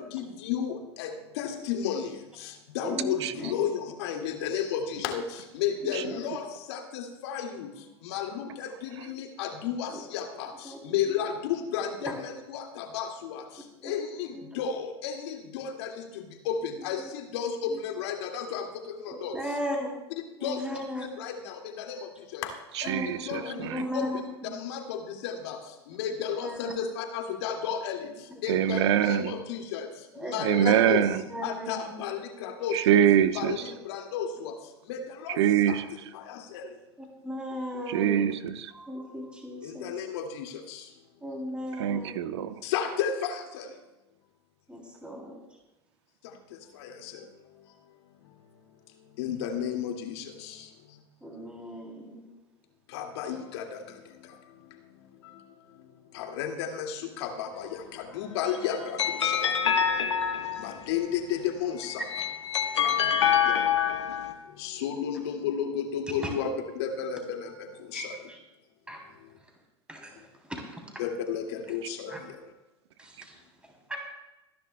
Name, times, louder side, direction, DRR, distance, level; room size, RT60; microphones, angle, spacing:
voice 1, 0.0-7.7 8.0-19.4 20.4-22.5 22.8-24.3 24.5-28.1 28.4-33.0 33.3-34.6 34.9-35.4 35.7-35.8 36.1-36.7 39.6-40.9 42.6-43.7 46.2-47.2 49.2-50.7 52.9-54.4 55.2-55.5 56.1-59.6 59.9-60.0 60.5-62.0 62.8-63.8 64.6-68.1 71.0-72.4, left 8 dB, 70° left, 3 dB, 2.1 m, -33 dB
voice 2, 2.8-3.5 5.8-6.2 9.9-10.0 10.6-11.0 12.0-12.1 13.8-13.9 14.3-14.6 17.0-17.1 17.7-17.8 19.1-19.9 20.4-21.1 22.8-24.5 26.4-26.7 30.1-30.3 30.6-30.8 31.3-31.7 37.2-38.2 38.7-39.9 41.2-42.1 44.7-45.4 51.2-52.3 67.9-68.0 68.3-68.4 68.9-69.0 69.9-70.1 70.4-71.0 72.1-72.2 73.0-73.3 73.6-73.7, equal, 5° right, 0 dB, 3.1 m, -37 dB
voice 3, 22.9-23.8 28.5-29.4 30.4-31.2 32.7-33.6 35.4-35.8 37.9-38.7 41.8-42.5, right 10 dB, 75° right, 11 dB, 0.9 m, -24 dB
sound 1, 58.3-60.9 61.9-64.3, left 8 dB, 85° left, 1.2 m, -26 dB
25.5 x 10.5 x 2.2 m, 1.0 s
hypercardioid pair, 90°, 14 cm